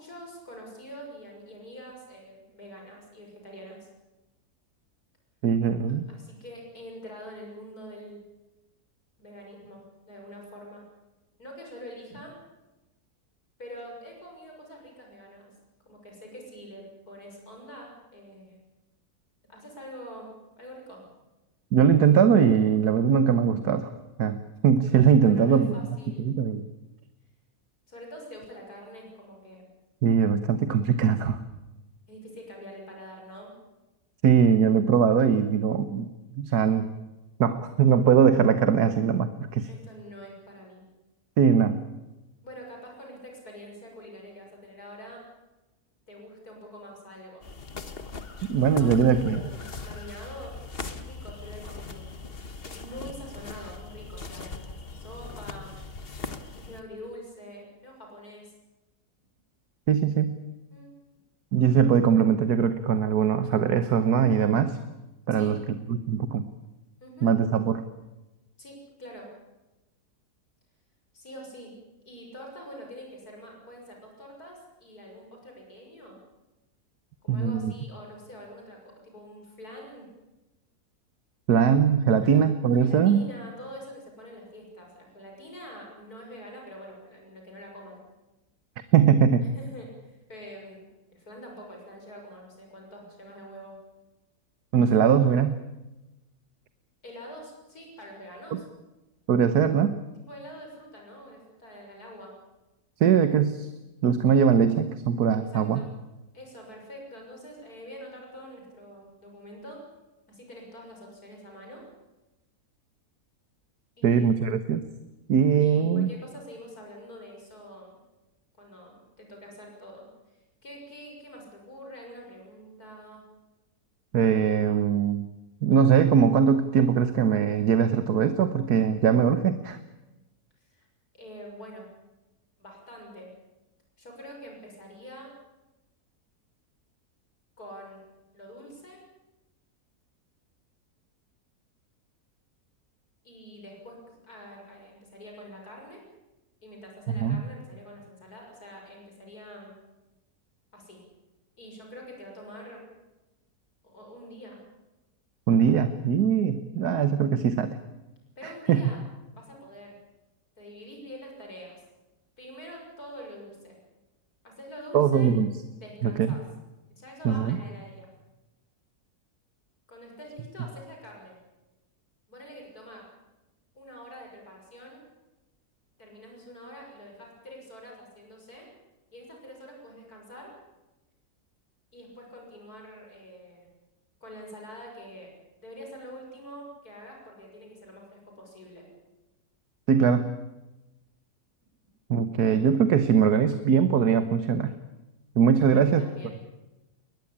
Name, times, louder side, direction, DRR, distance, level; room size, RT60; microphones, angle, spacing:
voice 1, 0.0-3.9 6.1-8.2 9.2-10.8 11.4-12.3 13.6-15.5 15.9-18.6 19.5-20.3 20.6-21.0 25.2-26.3 27.9-29.7 32.1-33.6 39.7-40.8 42.4-45.2 46.1-47.5 48.6-50.5 50.9-52.0 52.6-55.7 56.6-58.5 60.7-60.9 65.3-65.6 67.0-67.3 68.6-69.3 71.1-71.7 72.1-76.2 77.2-80.1 82.1-82.4 82.8-88.0 89.4-90.8 91.1-93.7 97.0-98.6 100.3-102.3 105.3-105.9 106.3-109.8 110.3-111.8 114.0-114.4 115.6-118.0 118.6-120.1 120.6-123.2 130.7-130.9 131.1-131.9 132.6-133.3 134.0-135.3 137.6-138.0 138.3-139.0 143.2-146.0 146.6-149.7 150.7-151.0 151.6-152.8 153.8-154.6 158.4-159.0 159.3-160.0 160.6-161.8 162.4-163.8 164.4-165.3 165.7-166.4 166.9-168.1 169.9-171.4 172.3-173.0 173.8-175.0 176.0-178.7 179.1-180.5 181.9-183.7 184.2-185.3 185.6-188.9 195.6-196.4, equal, 75° left, 1 dB, 7.1 m, -45 dB
voice 2, 5.4-6.1 21.7-23.9 24.2-25.7 26.2-26.6 30.0-31.4 34.2-36.1 36.3-36.9 37.4-39.7 41.4-41.8 48.5-49.4 59.9-60.4 61.5-64.8 65.3-66.4 67.2-67.8 77.3-77.7 81.5-83.2 88.9-89.5 94.7-95.6 98.5-98.6 99.3-100.0 103.0-103.7 104.0-105.8 114.0-114.8 115.3-116.1 124.1-125.3 125.6-129.8 147.1-147.4 155.5-157.8 158.4-158.8 164.9-165.5 166.0-166.4 167.2-167.6 189.9-190.3 192.1-194.7 195.4-196.1, right 7 dB, 90° right, 11 dB, 1.6 m, -21 dB
sound 1, 47.4-56.8, left 4 dB, 40° left, 1.5 m, -40 dB
22.0 x 20.0 x 8.7 m, 1.0 s
omnidirectional pair, 1.6 m